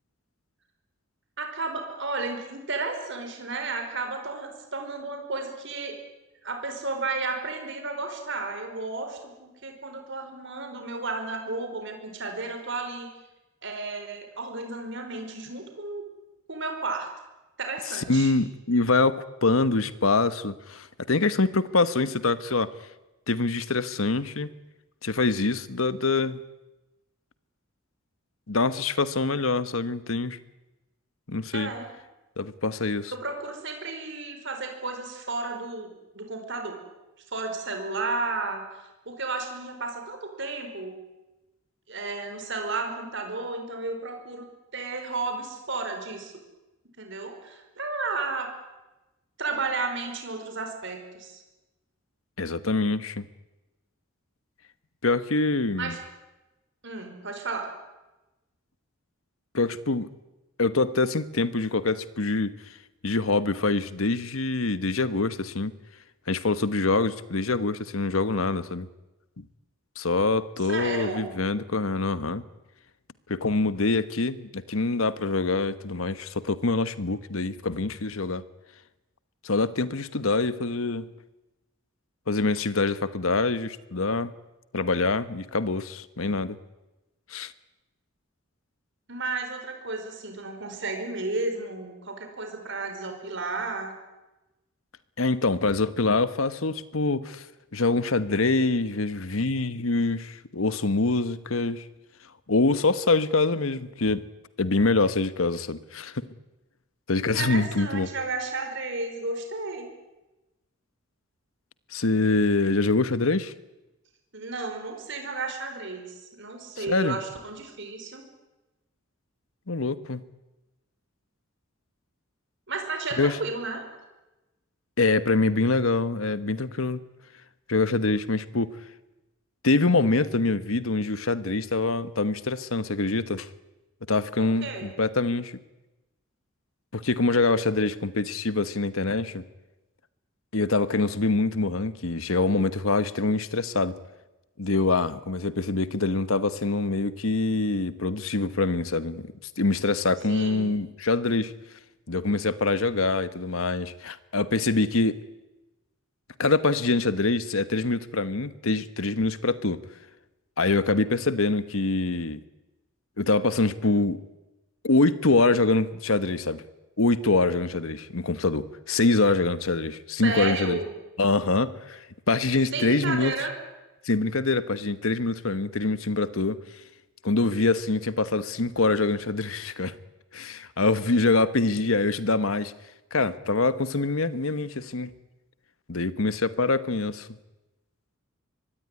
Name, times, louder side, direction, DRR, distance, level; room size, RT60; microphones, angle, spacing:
voice 1, 1.4-6.0 6.4-13.1 13.6-16.0 16.5-17.1 17.6-18.3 31.5-31.9 33.1-36.8 37.3-38.6 39.0-41.0 41.9-44.5 44.7-46.3 47.0-48.5 49.4-51.4 55.8-56.0 56.8-57.7 70.7-71.3 89.1-93.9 107.3-109.9 114.3-118.2 122.7-123.9 134.4-134.9 150.3-150.7 170.2-170.9 172.7-173.6, right 3 dB, 60° right, 5 dB, 4.9 m, -33 dB
voice 2, 17.9-22.7 23.3-24.5 25.0-26.4 28.5-30.4 31.3-31.7 32.4-33.1 52.4-53.2 55.0-56.0 59.5-60.1 60.6-62.5 63.0-65.7 66.3-68.9 70.0-72.4 73.3-78.4 79.4-81.1 82.3-84.3 84.7-86.6 87.3-87.5 95.2-97.5 97.7-101.8 102.5-104.2 104.6-106.3 107.1-108.1 111.9-113.5 116.8-117.2 119.7-120.2 123.2-123.4 125.0-127.0 127.7-128.7 129.6-133.5 134.1-135.6 136.9-139.4 140.5-144.0 144.6-151.5 152.1-155.2 156.4-159.8 160.6-162.4 163.2-164.2 164.8-166.6 167.0-170.8 171.2-173.3 174.0-176.6 177.2-179.9 180.3-182.7 183.1-185.1 185.9-187.3, left 3 dB, 85° left, 14 dB, 1.2 m, -25 dB
24.0 x 20.0 x 9.8 m, 1.0 s
head